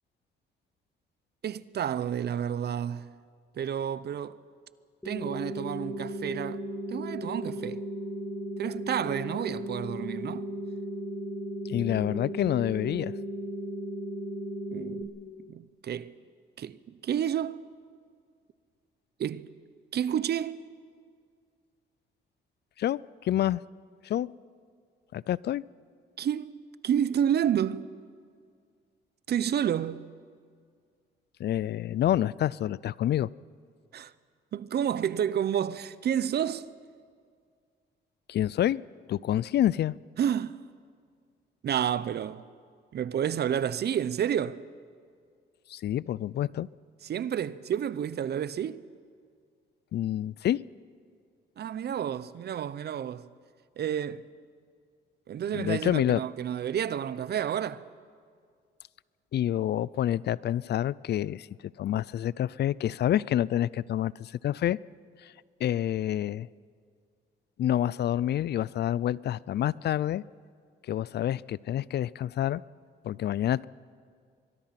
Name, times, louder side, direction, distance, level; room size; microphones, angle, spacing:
voice 1, 1.4-3.1 3.5-4.4 5.0-6.6 6.9-7.8 8.6-10.5 14.7-15.0 15.5-16.1 16.6-16.8 17.0-17.6 19.2-19.5 19.9-20.6 26.2-27.9 29.3-30.1 33.9-34.1 34.5-36.7 40.2-40.6 41.6-42.5 42.9-44.6 47.0-48.8 51.6-53.2 53.8-54.2 55.3-57.8, right 9 dB, 55° right, 0.8 m, -30 dB
sound 1, 5.0-15.0, equal, 10° left, 4.4 m, -36 dB
voice 2, 11.7-13.2 22.8-23.6 24.0-24.3 25.1-25.6 31.4-33.3 38.3-38.8 39.1-40.0 45.7-46.7 49.9-50.6 55.5-56.2 59.3-61.5 61.8-64.8 65.2-65.3 65.6-66.5 67.6-70.2 70.9-72.6 73.0-73.7, left 12 dB, 60° left, 0.4 m, -28 dB
24.0 x 22.0 x 5.9 m
cardioid pair, 90°, 20 cm